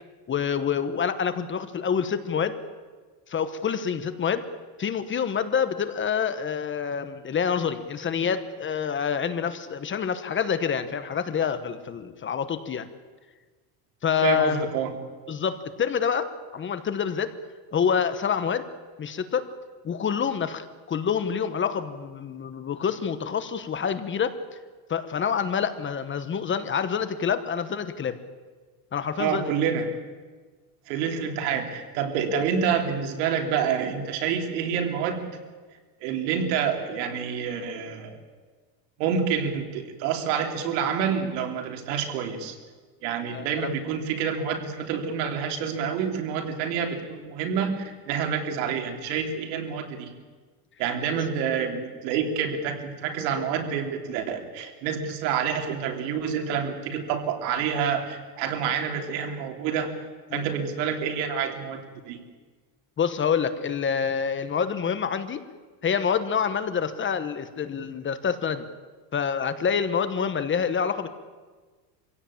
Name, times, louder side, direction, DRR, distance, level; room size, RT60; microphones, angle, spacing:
voice 1, 0.3-2.6 3.3-4.4 4.8-12.9 14.0-14.6 15.3-17.3 17.7-18.7 19.0-19.5 19.8-24.4 24.9-28.2 28.9-29.5 43.3-43.7 60.3-60.4 63.0-65.4 65.8-68.6 69.1-71.1, left 7 dB, 25° left, 11 dB, 1.2 m, -27 dB
voice 2, 14.2-15.0 29.2-29.9 30.9-35.3 36.0-38.2 39.0-42.6 43.0-50.1 50.8-59.9 60.3-62.2, right 7 dB, 90° right, 4 dB, 3.4 m, -28 dB
24.5 x 16.5 x 8.7 m, 1.4 s
cardioid pair, 150°, 49 cm